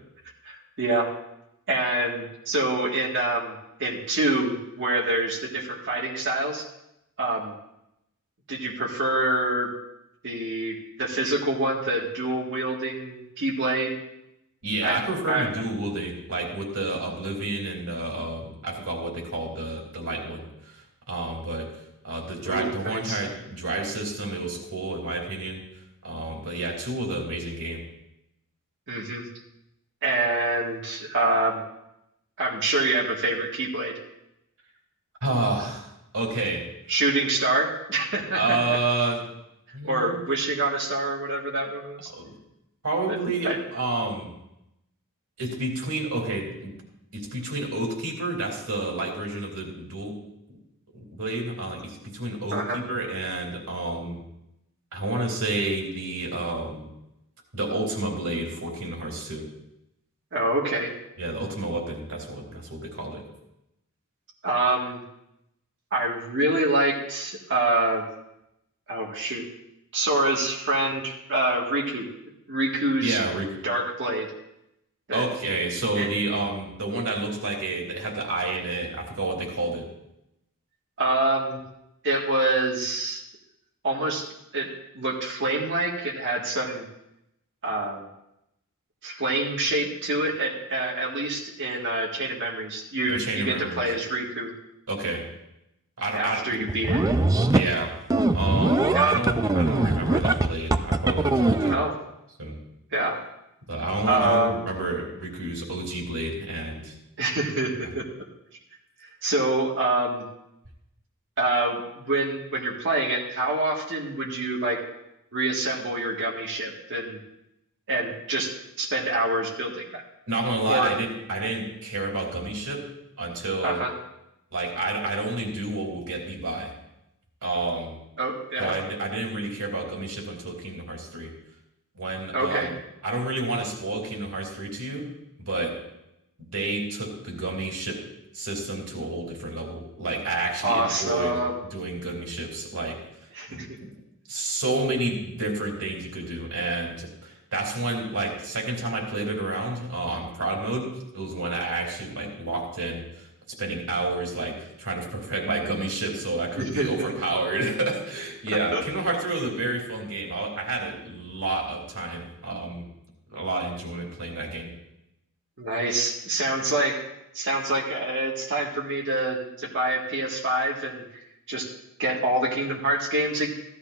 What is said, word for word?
Yeah. And so in um in two, where there's the different fighting styles, um, did you prefer the the physical one, the dual wielding keyblade? Yeah, I I prefer I the dual wielding, like with the Oblivion and the um, I forgot what they call the the light one. Um, but uh, the drive, Ooh, the whole nice. entire drive system, it was cool in my opinion. Um, but yeah, two was an amazing game. Hmm. And um, I'm sure you have a favorite keyblade. Ah, okay. Shooting star, Uh, or wishing on a star, or whatever that one was. That, that, Probably um it's between okay, it's between Oathkeeper, that's the light version of the dual blade. Uh it's between uh-huh. Oathkeeper and um I wanna say the um the Ultima Blade for Kingdom Hearts two. Oh, okay. Yeah, the Ultimate Weapon, that's what that's what they call it. Um, I really liked. Uh, oh shoot, Sora's friend uh, Riku. Riku's Yeah, Rick. Dark Blade. That Okay, so it. the um the one that looks like it, it had the eye in it, I forgot what they called it. Um, it was almost. It looked flame-like. It had some uh, flame shape to it. At, uh, at least in uh, Chain of Memories, you The Chain you of get to play Memories. as Riku Okay. I, after I you beat it. Yeah. Um, I Yeah. don't, I don't remember that blade. I probably have to look it up Oh, soon. yeah. But I only, I only Um, remember Riku's O G blade, and yeah. so, um, uh, when when you're playing it, how often would you like reassemble your gummy ship and and just spend hours building that? Not gonna lie, I Or didn't, I didn't care about Gummy Ship until uh-huh. like I, I'd only do what will get me by. Um, Oh, so yeah. I, I didn't really care about Gummy Ship until Kingdom Hearts three. When Okay. um, I don't really want to spoil Kingdom Hearts three to you, but they took the Gummy Ship system to a whole different level. Like I actually enjoyed Awesome. doing Gummy Ships. Like so many different things you could do, and that's when like the second time I played it around um proud mode, it was when I actually like locked in, spending hours like trying to perfect my gummy ship so I could be overpowered. Yeah, Kingdom Hearts three was a very fun game. I, I had a lot of time, um a lot of enjoyment playing that game. Nice. Sounds like sounds like uh, it's time for me to to buy a P S five and just get all the Kingdom Hearts games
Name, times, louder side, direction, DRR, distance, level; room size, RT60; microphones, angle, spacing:
voice 1, 0.4-1.1 1.7-6.6 7.2-7.5 8.5-9.7 10.2-14.0 14.8-15.0 15.3-15.5 22.4-23.2 28.9-29.3 30.0-31.6 32.4-33.9 36.9-38.8 39.8-42.1 43.1-43.2 43.4-43.6 52.5-52.8 60.3-60.9 64.4-65.0 65.9-68.0 68.9-69.4 69.9-72.1 72.5-73.2 73.6-74.3 75.1-75.3 75.9-76.1 81.0-81.6 82.0-83.2 83.8-84.2 84.5-84.7 84.9-86.8 87.6-88.0 89.0-94.5 96.1-97.0 98.9-99.1 101.7-101.9 102.9-103.2 104.0-104.6 107.2-108.0 109.2-110.2 111.4-114.8 115.3-117.2 117.9-120.0 120.7-120.9 123.6-123.9 128.2-128.7 132.3-132.7 140.6-141.5 143.3-143.7 156.6-157.1 158.7-158.8 165.6-167.0 167.3-171.2 171.5-171.7 172.0-173.5, right 2 dB, 55° right, -2 dB, 1.6 m, -26 dB
voice 2, 14.6-20.5 20.7-20.8 21.1-21.7 22.0-25.6 26.0-27.8 35.2-35.9 36.1-36.6 38.3-39.3 39.7-40.2 42.1-42.3 42.8-44.3 45.4-46.7 47.1-50.2 50.9-54.2 54.9-56.9 57.5-59.4 61.2-63.2 73.0-73.5 75.1-79.9 93.1-93.8 94.9-95.2 96.0-96.6 97.5-97.9 98.3-101.8 102.4-102.6 103.7-106.9 120.3-122.8 123.2-123.8 124.5-126.7 127.4-128.0 128.6-131.3 131.9-132.7 133.0-135.1 135.4-135.8 136.4-138.0 138.3-141.4 141.7-143.0 143.5-143.6 144.3-150.9 151.1-162.8 163.3-164.7, right 2 dB, 85° right, 0 dB, 2.7 m, -29 dB
sound 1, 96.7-97.7 98.1-101.8, right 2 dB, 15° right, 0.4 m, -22 dB
15.5 x 13.0 x 2.4 m, 0.84 s
head